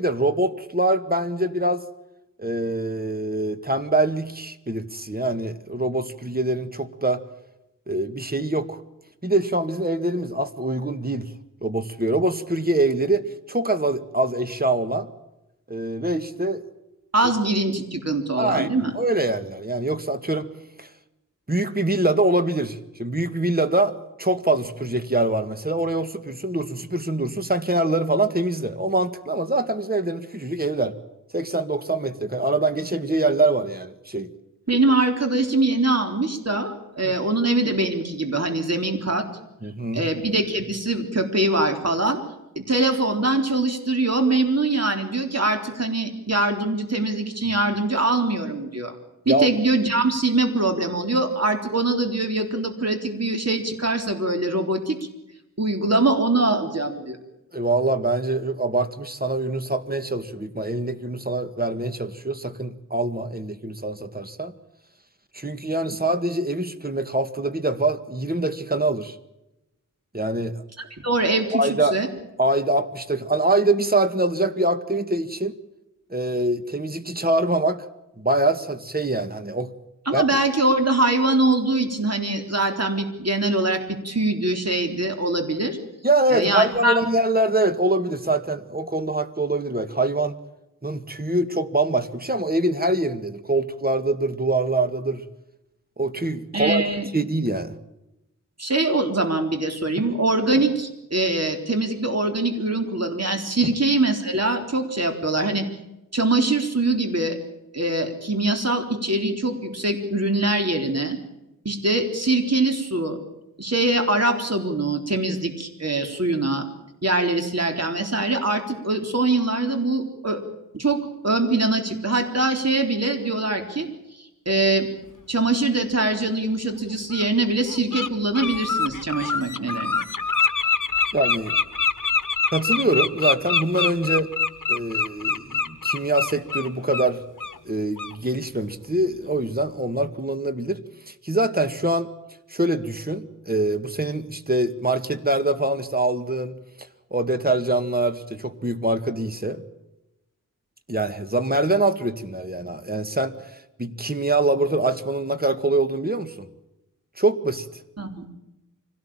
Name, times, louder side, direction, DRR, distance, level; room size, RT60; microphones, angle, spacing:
voice 1, 0.0-1.8 2.4-7.2 7.9-8.8 9.2-11.3 11.6-13.2 13.5-15.1 15.7-16.6 18.4-18.7 18.9-20.5 20.8-20.9 21.5-30.9 31.3-34.3 37.0-37.1 39.6-40.0 49.3-49.5 57.5-64.5 65.3-69.2 70.1-70.6 71.5-72.0 72.4-75.5 76.1-77.9 78.2-79.7 80.1-80.2 86.0-90.4 90.8-95.2 96.0-97.7 103.6-103.7 131.1-131.5 132.5-134.3 134.7-137.2 137.7-140.8 141.1-142.1 142.5-146.5 147.1-149.6 150.9-153.3 153.8-156.5 157.2-157.7, right 2 dB, 30° right, 9 dB, 1.9 m, -24 dB
voice 2, 17.1-18.9 34.7-39.3 39.9-42.2 42.6-48.9 49.3-55.0 55.6-57.2 70.8-71.6 71.9-72.1 80.1-85.8 86.3-87.0 96.5-97.1 98.6-105.7 106.1-107.4 107.7-111.2 111.7-113.2 113.6-116.7 117.0-120.4 120.7-123.9 124.5-124.9 125.3-130.0 158.0-158.3, right 2 dB, 50° right, 5 dB, 3.9 m, -23 dB
Bird, 126.3-126.4 127.1-127.3 127.7-128.1 128.3-137.1 137.4-137.6 138.0-138.1, left 5 dB, 70° left, 1.4 m, -24 dB
25.0 x 18.0 x 8.9 m, 0.93 s
wide cardioid pair, 50°, 33 cm